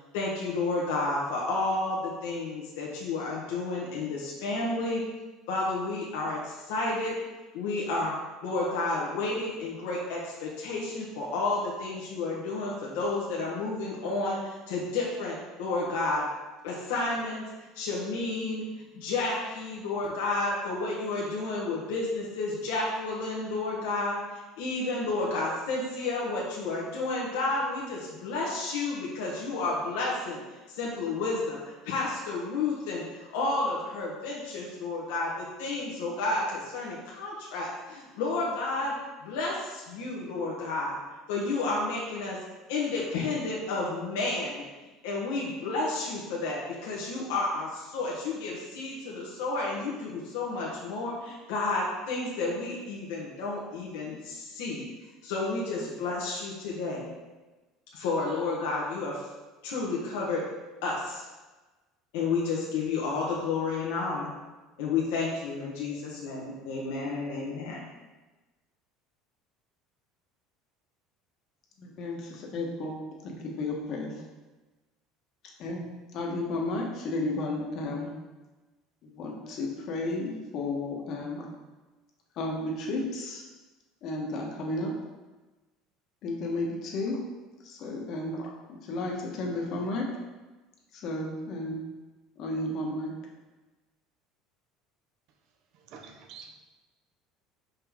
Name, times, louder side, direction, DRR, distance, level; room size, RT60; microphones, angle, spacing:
voice 1, 0.1-5.0 5.5-7.2 7.5-8.2 8.4-16.3 16.6-17.5 17.7-18.7 18.9-39.0 39.2-41.0 41.3-42.4 42.7-44.6 45.0-54.8 55.2-57.1 57.9-59.3 59.6-60.5 60.8-61.3 62.1-64.3 64.8-67.8, left 3 dB, 85° left, -5 dB, 1.3 m, -31 dB
voice 2, 71.8-72.9 73.2-74.1 75.6-78.1 79.1-81.4 82.4-83.4 84.0-84.9 86.2-87.2 87.6-90.1 91.0-91.8 92.4-93.1, left 2 dB, 50° left, 0 dB, 1.3 m, -33 dB
voice 3, 95.9-96.5, right 5 dB, 60° right, 3 dB, 0.9 m, -47 dB
5.8 x 5.4 x 3.7 m, 1.2 s
cardioid pair, 145°, 0 cm